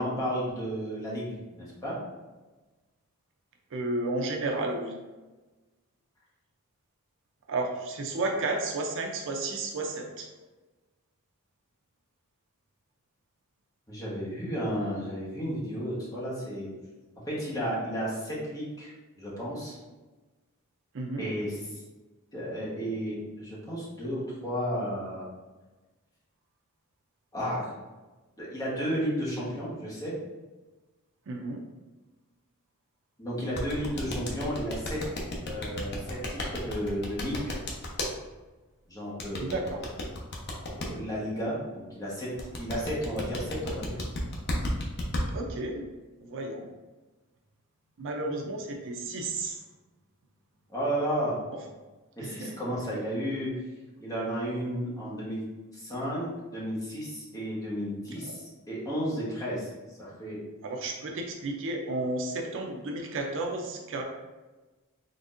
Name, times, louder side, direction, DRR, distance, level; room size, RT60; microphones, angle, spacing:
voice 1, 0.0-1.4 1.8-2.0 13.9-16.7 17.2-19.8 21.2-21.6 22.3-25.2 27.3-27.7 28.4-30.1 33.2-35.0 35.4-37.6 38.9-39.6 40.7-42.3 42.5-44.0 50.7-51.4 52.2-53.5 54.0-55.4 55.7-59.7 60.0-60.4, equal, 15° left, -8 dB, 1.1 m, -33 dB
voice 2, 3.7-4.9 7.5-10.3 20.9-21.3 31.3-31.6 39.4-39.8 45.3-45.9 46.2-46.7 48.0-49.6 52.2-52.6 60.6-64.0, right 2 dB, 60° right, 2 dB, 0.5 m, -32 dB
sound 1, 33.5-38.1 39.2-40.9 42.4-45.2, left 1 dB, 50° left, 0.7 m, -32 dB
3.9 x 3.4 x 2.5 m, 1.2 s
head